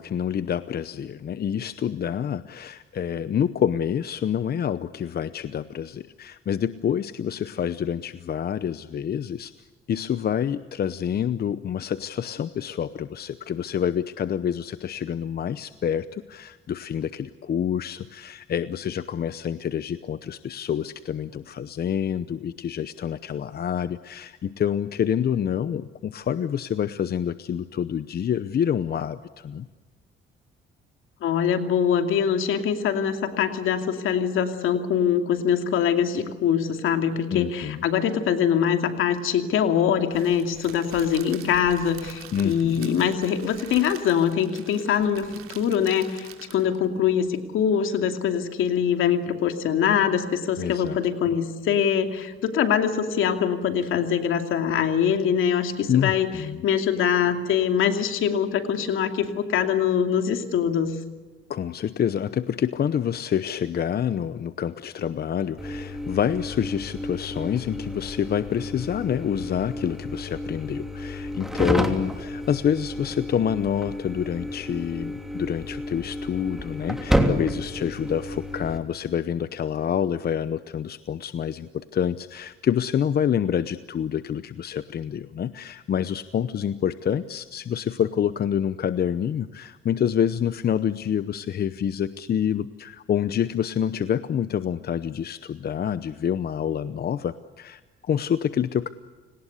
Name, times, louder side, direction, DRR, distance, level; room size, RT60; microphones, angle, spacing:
voice 1, 0.0-9.5 9.9-29.7 37.3-37.8 42.3-42.8 50.6-51.0 51.2-51.4 55.9-56.6 61.5-98.9, left 9 dB, 50° left, 14 dB, 0.8 m, -27 dB
voice 2, 31.2-56.3 56.6-60.9, left 8 dB, 75° left, 6 dB, 2.6 m, -23 dB
Crackle, 40.1-46.9, right 10 dB, 80° right, 3.2 m, -45 dB
sound 1, 65.6-78.8, equal, ahead, 3.0 m, -30 dB
29.0 x 19.5 x 8.2 m, 1.3 s
cardioid pair, 90°, 21 cm